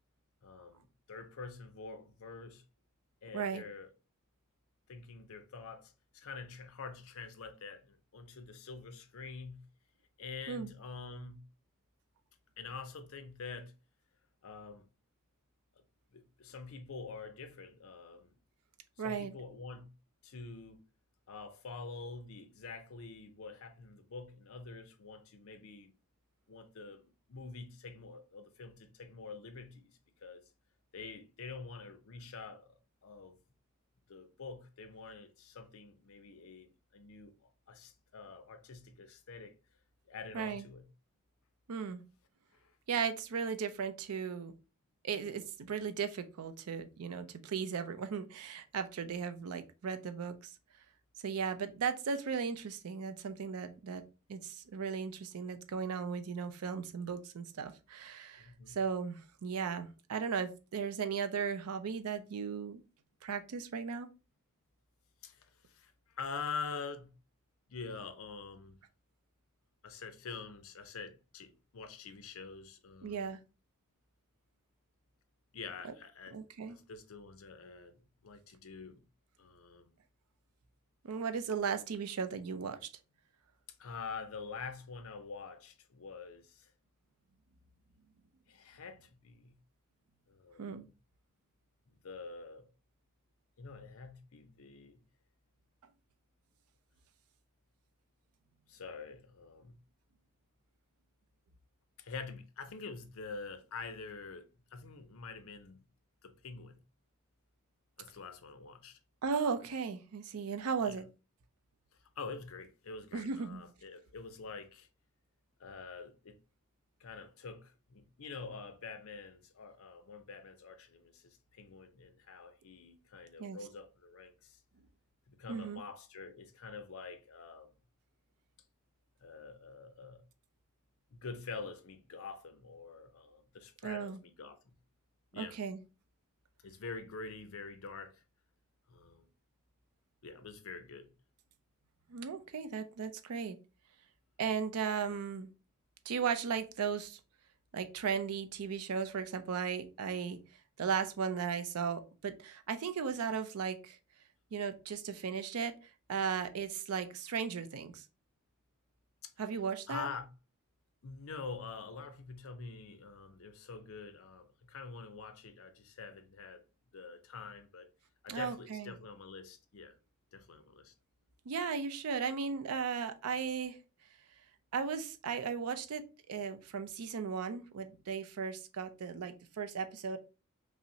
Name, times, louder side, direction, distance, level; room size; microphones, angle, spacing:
voice 1, 0.4-2.6 3.2-3.9 4.9-9.7 10.2-11.4 12.6-13.7 14.4-14.9 15.8-15.9 16.1-18.3 19.0-19.9 20.2-20.8 21.3-25.9 26.5-30.5 30.9-32.7 33.0-33.4 34.1-39.5 40.1-40.8 42.5-42.7 58.4-58.8 65.2-67.1 67.7-68.8 69.8-73.3 75.5-76.4 76.7-79.0 79.4-79.9 83.8-86.7 88.5-89.6 90.3-90.8 92.0-92.7 93.6-95.0 98.7-99.8 102.0-105.8 106.2-106.8 108.0-109.0 110.8-111.0 112.2-114.9 115.6-116.4 117.0-124.6 125.3-127.7 129.2-130.2 131.1-134.7 135.3-135.6 136.6-138.2 138.9-139.3 140.2-141.1 159.2-159.3 159.9-160.3 161.0-166.6 166.9-167.9 168.2-169.9 170.3-170.9, left 4 dB, 65° left, 0.5 m, -46 dB
voice 2, 19.0-19.3 40.3-40.6 41.7-42.0 42.9-44.6 45.0-50.5 51.2-54.0 54.3-62.8 63.2-64.1 73.0-73.4 76.3-76.8 81.0-82.9 90.6-90.9 109.2-111.1 113.1-113.6 123.4-123.6 125.5-125.8 133.8-134.2 135.3-135.8 142.1-143.6 144.4-145.5 146.1-147.2 147.7-150.4 150.8-154.0 154.5-155.8 156.1-158.0 159.4-160.1 168.3-168.9 171.5-173.8 174.7-180.2, right 6 dB, 80° right, 0.4 m, -36 dB
5.4 x 2.0 x 2.6 m
head